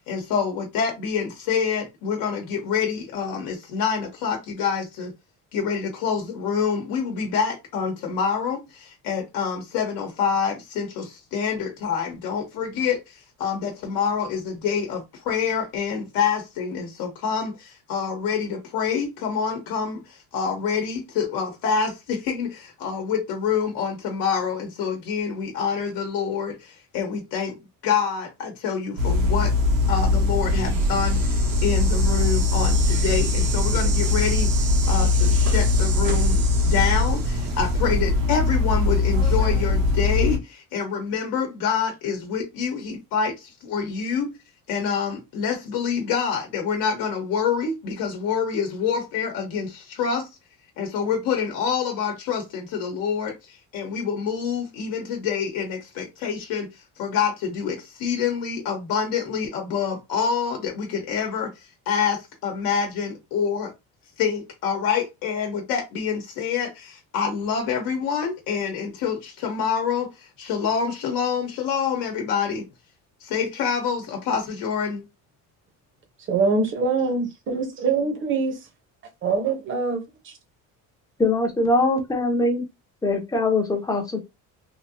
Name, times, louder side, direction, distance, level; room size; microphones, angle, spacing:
voice 1, 0.1-5.1 5.5-27.6 27.8-29.5 29.9-34.5 34.9-44.3 44.7-50.3 50.8-63.7 64.2-72.7 73.2-75.0, left 6 dB, 70° left, 1.0 m, -27 dB
sound 1, 29.0-40.4, left 2 dB, 70° right, 1.0 m, -21 dB
voice 2, 76.3-78.7 79.2-80.0, right 4 dB, 35° right, 0.9 m, -23 dB
voice 3, 81.2-82.7 83.0-84.2, left 2 dB, 10° left, 0.7 m, -22 dB
3.1 x 2.6 x 2.7 m
cardioid pair, 155°, 35 cm